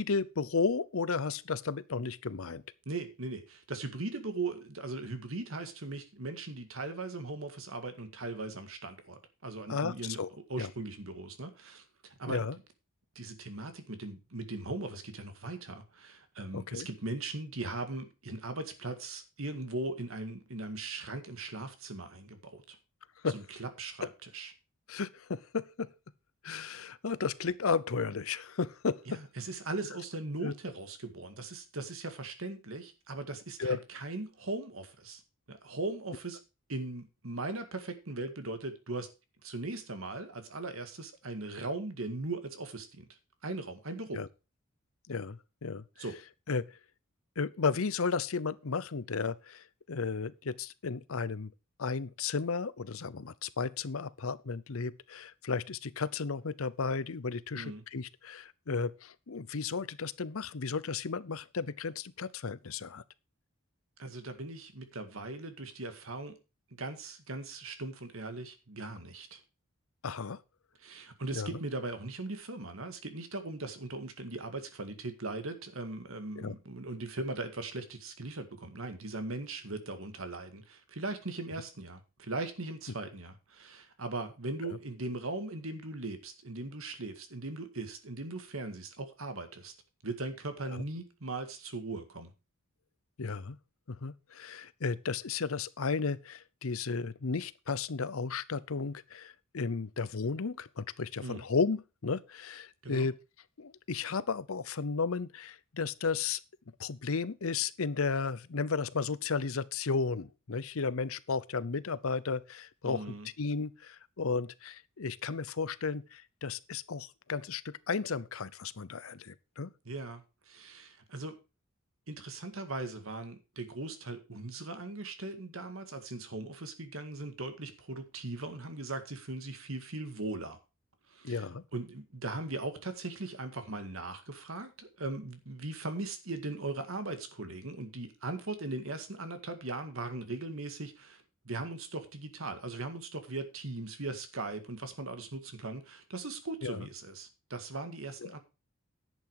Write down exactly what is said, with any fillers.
Hybride Büro oder hast du das damit noch nicht gemeint? Ne, ne, ne. Das hybride Büro also Hybrid heißt für mich Menschen, die teilweise im Homeoffice arbeiten und teilweise am Standort, also an an Ach ihren so, u ja. ursprünglichen Büros, ne? Aber d Ja. diese Thematik mit dem mit dem Homeoffice geht ja noch weiter. Ähm, es Okay. gibt Menschen, die haben ihren Arbeitsplatz irgendwo in einem in einem Schrank im Schlafzimmer eingebaut. So 'n Klappschreibtisch. Ah, das klingt abenteuerlich. Ja, es ist alles aus der Ja. Not heraus geboren. Das ist das ist ja verständlich, aber das ist Ja. halt kein Homeoffice. Ja, Homeoffice in meiner perfekten Welt bedeutet, du hast zunächst einmal als Allererstes einen Raum, der nur als Office dient. Ein Raum, ein Büro. Ja. Ja, ja. So. Äh, äh, aber wie soll das jemand machen, der, äh, jetzt in einem Einzimmer oder sagen wir mal Zweizimmer-Apartment lebt? Vielleicht ist die Katze noch mit dabei, die über die Tische Mhm. kriecht. Äh, wie sollte das denn machen? Wie sollte das jemand machen, der begrenzte Platzverhältnisse hat? Also, da bin ich mittlerweile durch die Erfahrung ganz, ganz stumpf und ehrlich, gar nicht. Aha. Und es geht Ja. mir dabei auch nicht um die Firma, ne? Es geht nicht darum, dass unter Umständen die Arbeitsqualität leidet, ähm, Ja. ähm, und und die Firma da etwas Schlechtes geliefert bekommt. Nein, dieser Mensch wird darunter leiden. Vielleicht nicht im ersten Jahr, vielleicht nicht im Mhm. zweiten Jahr. Aber wenn du Ja. in dem Raum, in dem du lebst, in dem du schläfst, in dem du isst, in dem du fernsiehst, auch arbeitest, wird dein Körper Ja. niemals zur Ruhe kommen. Ja, mhm. Äh, das ist ja das eine, diese nicht passende Ausstattung in der Wohnung. Man spricht ja von Mhm. Home, ne? Äh, Genau. ich habe aber auch vernommen, dass das 'n Problem ist in der, nennen wir das mal Sozialisation, nicht? Jeder Mensch braucht ja Mitarbeiter, braucht 'n Mhm. Team und ich kann mir vorstellen, das ist auch 'n ganzes Stück Einsamkeit, was man da erlebt, ne? Ja. Also, interessanterweise waren der Großteil unserer Angestellten damals, als sie ins Homeoffice gegangen sind, deutlich produktiver und haben gesagt, sie fühlen sich viel, viel wohler. Ja. Und da haben wir auch tatsächlich einfach mal nachgefragt, ähm: „Wie vermisst ihr denn eure Arbeitskollegen?“ Und die Antwort in den ersten anderthalb Jahren waren regelmäßig: „Wir haben uns doch digital also, wir haben uns doch via Teams, via Skype und was man alles nutzen kann. Das ist gut so, wie Ja. es ist.“ Das waren die ersten Ja. An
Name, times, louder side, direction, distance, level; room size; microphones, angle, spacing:
voice 1, 0.0-2.6 9.7-10.3 10.6-10.7 12.3-12.6 16.5-16.9 23.2-23.4 24.0-24.1 24.9-25.9 26.4-29.2 30.4-30.5 33.6-33.8 44.1-44.3 45.1-45.8 46.5-46.6 47.4-51.5 51.8-63.0 70.0-70.4 71.3-71.5 76.4-76.5 90.7-90.8 93.2-93.6 93.9-103.2 103.6-106.4 106.8-119.7 131.2-131.6 146.6-146.8 148.2-148.3, left 4 dB, 85° left, 0.7 m, -34 dB
voice 2, 2.9-10.2 10.5-12.5 13.2-22.8 23.3-24.5 29.1-35.2 35.5-36.4 36.7-39.1 39.4-44.2 46.0-46.2 57.5-57.8 64.0-66.3 66.8-69.4 70.8-89.7 90.0-92.3 101.2-101.4 102.8-103.1 112.9-113.3 119.9-121.4 122.1-130.6 131.1-131.4 131.7-148.4, right 2 dB, 80° right, 1.9 m, -39 dB
11.0 x 8.1 x 4.7 m
head